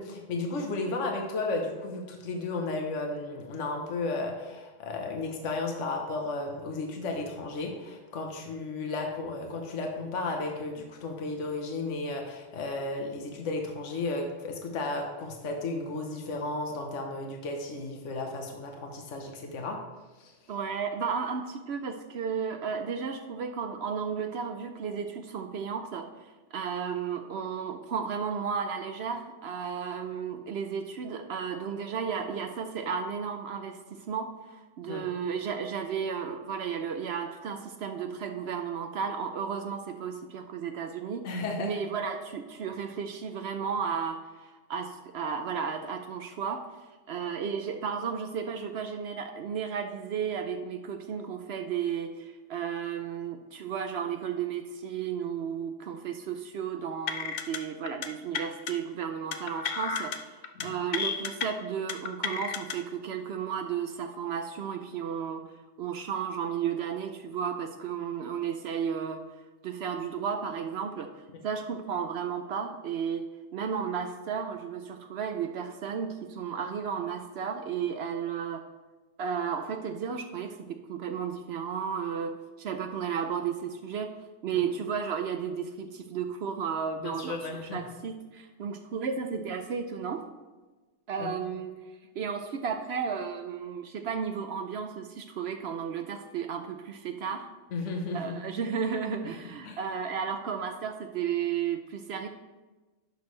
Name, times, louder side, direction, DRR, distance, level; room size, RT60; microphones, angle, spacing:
voice 1, 0.0-19.8 20.2-20.3 34.9-35.0 41.2-41.7 60.6-60.7 84.5-84.6 87.0-87.8 91.2-91.3 97.7-98.4 99.6-99.8, left 3 dB, 75° left, 2 dB, 1.3 m, -34 dB
voice 2, 20.5-46.6 47.1-65.5 65.8-69.2 69.6-71.1 71.4-73.2 73.5-78.7 79.2-84.1 84.4-90.2 91.1-91.8 92.2-97.5 98.1-102.3, right 7 dB, 65° right, 7 dB, 0.8 m, -33 dB
sound 1, 57.1-57.6 57.9-58.1 58.3-58.7 59.3-60.2 60.4-60.6 60.9-61.5 61.9-62.7, left 6 dB, 55° left, 0.7 m, -32 dB
10.5 x 6.2 x 3.2 m, 1.2 s
omnidirectional pair, 1.3 m